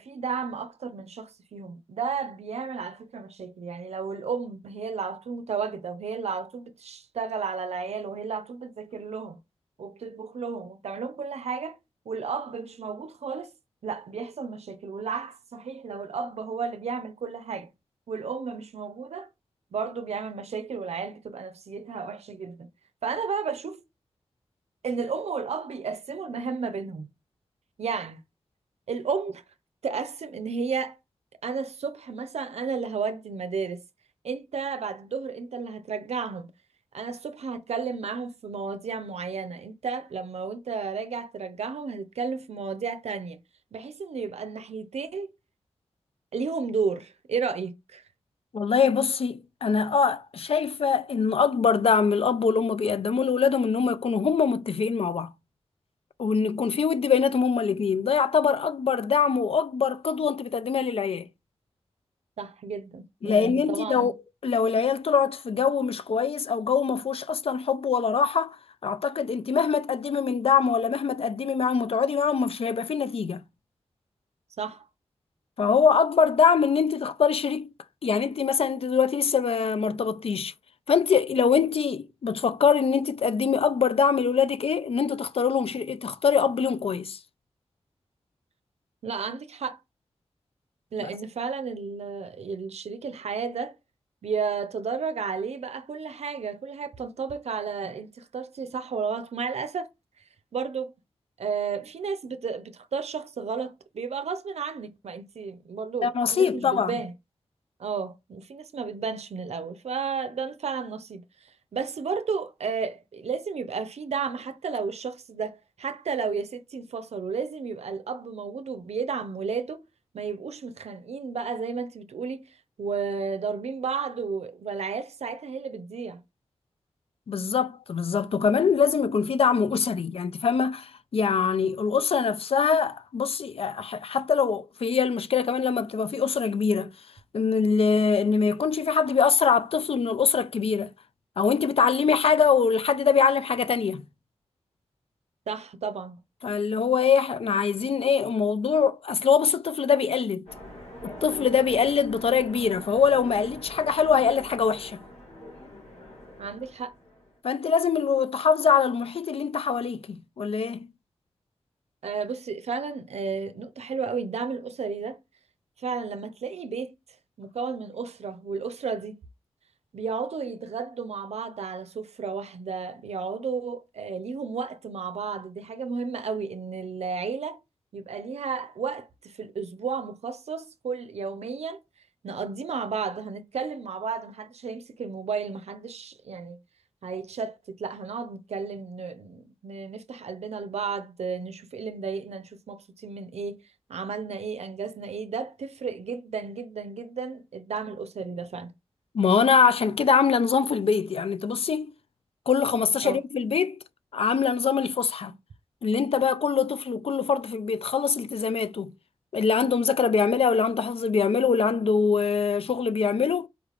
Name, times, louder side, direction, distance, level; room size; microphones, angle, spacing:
voice 1, 0.0-9.4 9.8-11.8 12.1-13.5 13.8-17.7 18.1-19.3 19.7-22.7 23.0-23.8 24.8-27.1 27.8-28.2 28.9-29.4 29.8-31.0 31.4-33.8 34.2-36.5 36.9-43.4 43.7-45.3 46.3-48.0 62.4-64.1 74.6-74.9 89.0-89.8 90.9-93.8 94.2-99.9 100.5-100.9 101.4-107.1 107.8-119.8 120.1-122.5 122.8-126.2 145.5-146.2 156.4-156.9 162.0-165.2 165.8-166.9 167.4-169.2 169.9-177.6 177.9-181.8 182.2-186.6 187.0-193.6 193.9-198.7 203.0-203.2, right 5 dB, 85° right, 0.5 m, -33 dB
voice 2, 48.5-55.3 56.2-61.3 63.2-64.1 64.4-68.6 68.8-73.4 75.6-77.7 78.0-80.5 80.9-87.2 91.0-91.1 106.0-107.0 127.3-136.9 137.3-140.9 141.4-144.0 146.4-150.4 151.0-155.0 157.4-160.9 199.1-201.9 202.5-203.8 204.1-205.3 205.8-208.9 209.3-213.5, left 6 dB, 65° left, 0.4 m, -23 dB
Train, 150.5-157.4, left 1 dB, 85° left, 1.5 m, -44 dB
4.7 x 2.4 x 3.3 m
cardioid pair, 45°, 11 cm